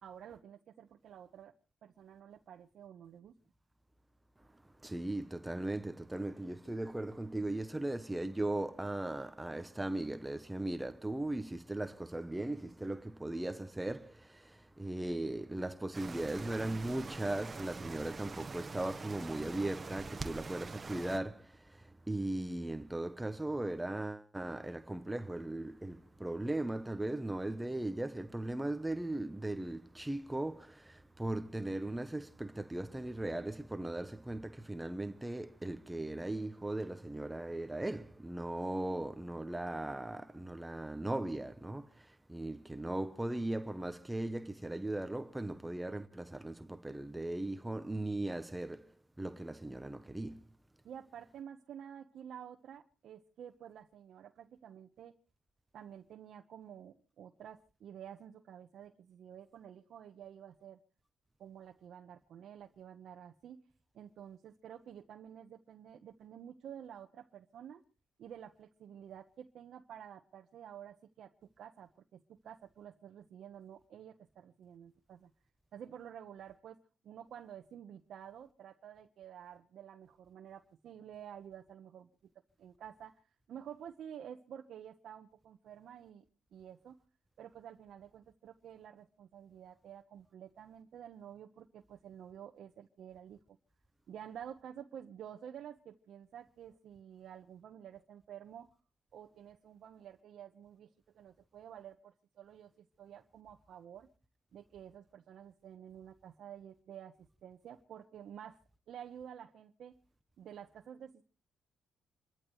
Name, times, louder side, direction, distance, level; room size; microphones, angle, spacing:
voice 1, 0.0-1.5 1.8-3.3 50.8-55.1 55.7-60.8 61.4-63.6 63.9-67.8 68.2-75.3 75.7-82.1 82.6-86.2 86.5-87.0 87.4-93.6 94.1-98.7 99.1-100.9 101.1-104.1 104.5-107.1 107.4-110.0 110.4-111.2, right 9 dB, 70° right, 1.1 m, -51 dB
voice 2, 4.8-50.4, right 1 dB, 10° right, 0.9 m, -38 dB
sound 1, 15.9-21.2, right 4 dB, 30° right, 1.4 m, -44 dB
28.0 x 13.5 x 3.2 m
cardioid pair, 90°, 0 cm